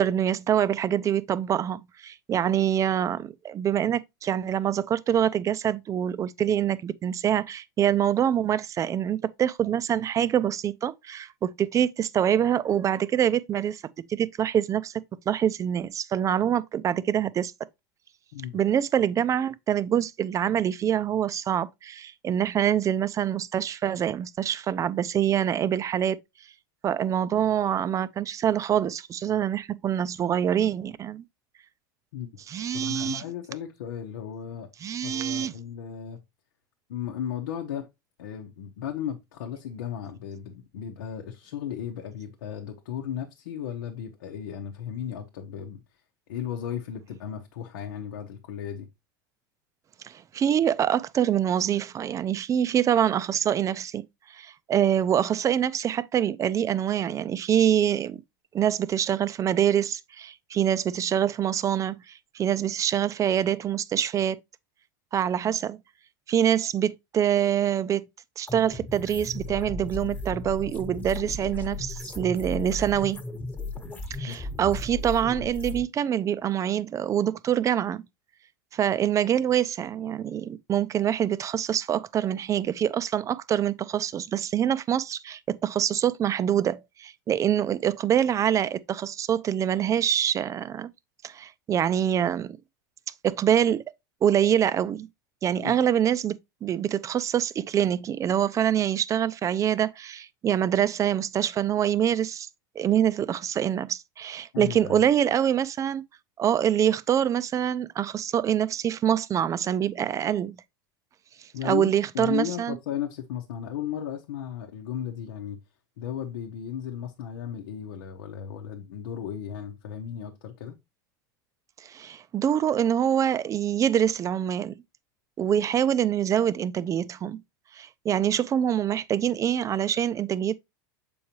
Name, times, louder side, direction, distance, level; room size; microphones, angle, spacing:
voice 1, 0.0-13.8 14.1-14.9 15.3-17.5 18.5-26.2 26.8-31.2 32.4-33.3 34.8-35.5 50.0-58.2 58.5-64.4 65.1-65.8 66.3-68.0 68.4-73.2 74.2-78.0 78.7-90.9 91.2-92.6 93.2-93.8 94.2-95.1 95.4-96.4 96.6-102.5 102.8-106.0 106.4-110.6 111.4-112.8 121.8-124.7 125.4-127.4 127.7-130.6, right 9 dB, 30° right, 0.5 m, -25 dB
voice 2, 32.7-34.7 35.0-36.2 36.9-37.9 38.2-46.0 46.3-48.9 74.3-74.4 95.6-95.7 104.5-105.0 111.5-115.6 116.0-120.8, left 9 dB, 80° left, 1.0 m, -35 dB
sound 1, 68.5-75.8, left 2 dB, 15° left, 1.1 m, -35 dB
7.0 x 4.8 x 2.9 m
supercardioid pair, 110°, 11 cm